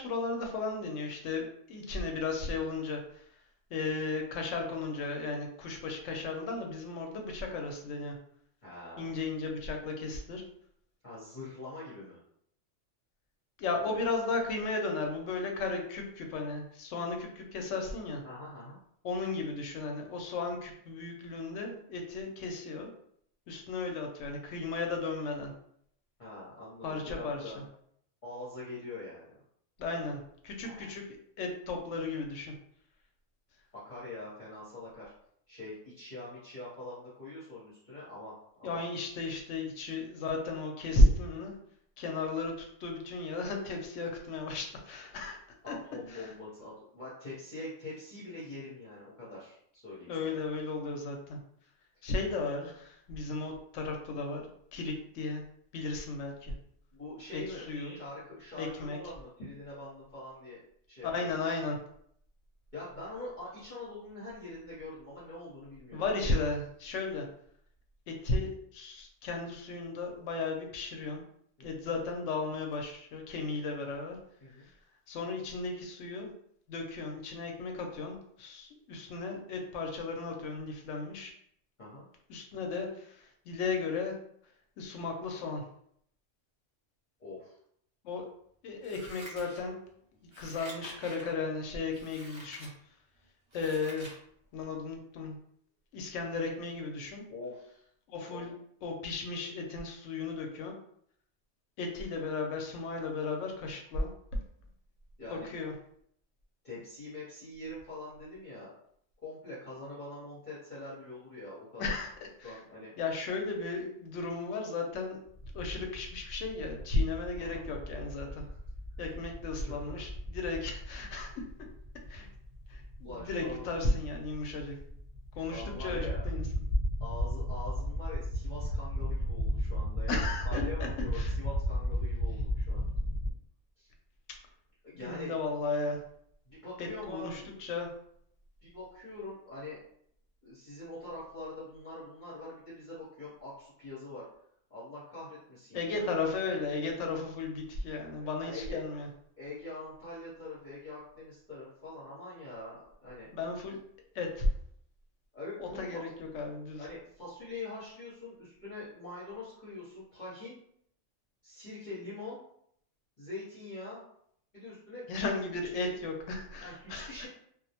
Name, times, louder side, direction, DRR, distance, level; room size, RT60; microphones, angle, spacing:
voice 1, 0.0-3.2 3.7-8.2 9.0-10.4 13.6-18.2 19.0-22.9 23.5-25.5 26.8-27.5 29.8-31.0 31.4-32.5 38.6-41.5 42.0-45.4 45.7-45.8 46.1-46.3 50.1-51.4 52.0-55.4 55.7-56.5 57.3-58.0 58.6-59.0 61.0-61.8 65.9-67.3 68.1-71.2 71.6-74.2 75.1-76.3 76.7-81.3 82.3-84.2 84.8-85.6 88.0-88.3 88.6-89.7 90.4-92.7 93.5-94.1 94.5-95.4 95.9-97.2 98.1-98.5 98.8-100.7 101.8-104.1 105.3-105.7 111.8-112.1 112.4-112.6 113.0-115.2 115.5-118.4 119.0-121.3 122.1-122.3 122.7-124.7 125.4-126.4 130.1-131.3 134.9-136.0 136.8-137.9 145.7-149.1 153.3-153.8 154.1-154.5 155.6-156.1 156.3-156.8 165.1-167.3, left 3 dB, 80° left, 2 dB, 0.9 m, -34 dB
voice 2, 8.6-9.1 11.0-12.2 13.8-14.0 18.2-18.8 26.2-27.6 28.2-29.3 30.6-30.9 33.7-35.0 35.5-38.3 38.6-38.8 45.6-50.4 56.9-60.6 60.9-61.4 62.7-66.5 71.6-71.8 74.4-74.7 81.8-82.1 87.2-87.6 97.3-97.8 98.2-98.4 105.2-105.5 106.6-108.7 109.2-111.9 112.4-112.9 117.4-117.6 118.4-118.6 119.0-119.2 119.7-120.0 123.0-123.7 125.3-126.3 127.0-132.9 133.8-133.9 134.8-135.3 136.4-137.4 138.6-139.8 140.4-144.2 144.7-146.1 148.0-148.8 149.4-153.3 155.3-156.0 156.7-160.6 161.4-162.4 163.2-164.0 164.5-165.0 165.7-165.9 166.6-167.3, left 2 dB, 45° left, -9 dB, 0.9 m, -44 dB
Scissors, 88.8-89.9 90.3-91.3 91.9-92.7 93.2-94.2 94.6-94.7, right 1 dB, 35° right, 0.5 m, -48 dB
sound 1, 115.4-133.3, equal, 50° right, 1.0 m, -35 dB
2.3 x 2.0 x 2.7 m, 0.68 s
omnidirectional pair, 1.3 m